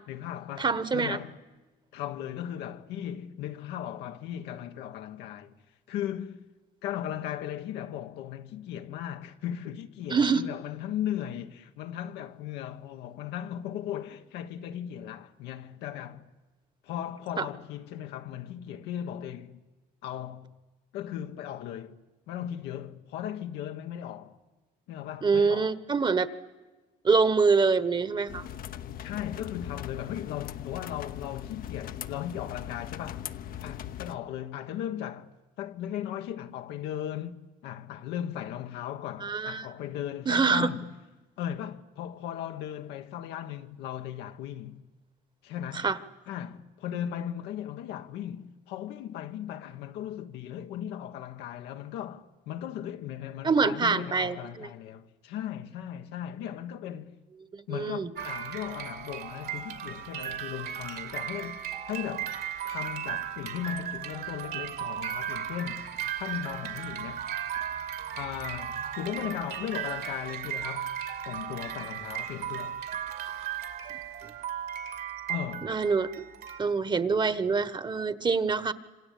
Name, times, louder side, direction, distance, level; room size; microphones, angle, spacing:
voice 1, 0.1-1.3 1.9-5.5 5.9-6.4 6.8-16.3 16.8-19.6 20.0-20.6 20.9-22.0 22.3-24.4 24.9-25.7 29.0-33.3 33.6-35.3 35.6-40.9 41.4-44.8 45.4-45.9 46.3-57.2 57.7-62.3 62.6-65.9 66.2-67.3 68.1-71.0 71.2-72.8 75.3-75.7, left 10 dB, 90° left, 1.5 m, -37 dB
voice 2, 0.6-1.2 10.1-10.5 17.4-17.5 25.2-26.3 27.0-28.5 39.2-39.7 40.3-40.7 45.7-46.0 53.4-54.7 57.5-58.1 73.9-74.3 75.6-76.2 76.6-78.7, right 4 dB, 25° right, 1.3 m, -25 dB
sound 1, 28.3-34.2, left 10 dB, 60° left, 1.0 m, -40 dB
sound 2, 58.2-76.6, right 9 dB, 65° right, 2.5 m, -36 dB
27.0 x 26.0 x 8.6 m
cardioid pair, 110°, 17 cm